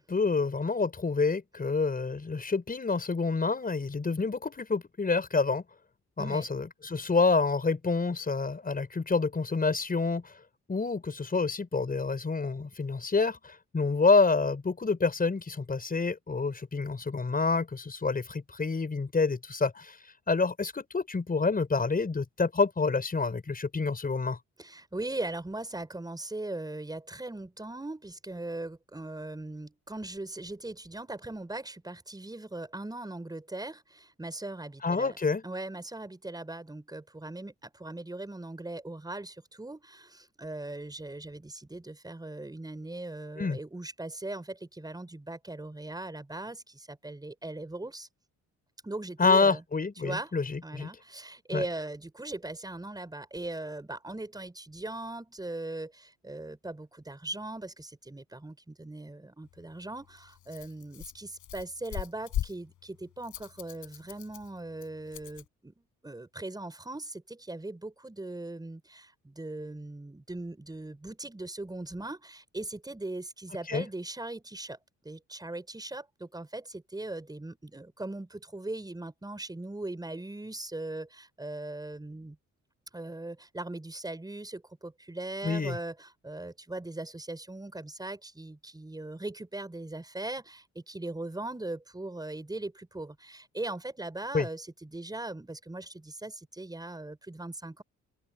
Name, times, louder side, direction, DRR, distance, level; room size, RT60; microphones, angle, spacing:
voice 1, 0.0-5.6 6.2-10.3 10.7-20.0 20.3-24.4 34.8-35.4 43.4-43.6 49.2-50.9 51.5-51.6 73.7-73.9 85.4-85.8 94.3-94.5, left 4 dB, 30° left, 6.4 m, -28 dB
voice 2, 24.6-35.2 35.4-48.1 48.8-49.6 50.0-50.3 50.6-74.8 75.0-82.4 82.9-97.8, right 2 dB, 15° right, 6.4 m, -39 dB
Rattle, 59.4-65.5, left 12 dB, 75° left, 5.8 m, -40 dB
open air
cardioid pair, 90°, 30 cm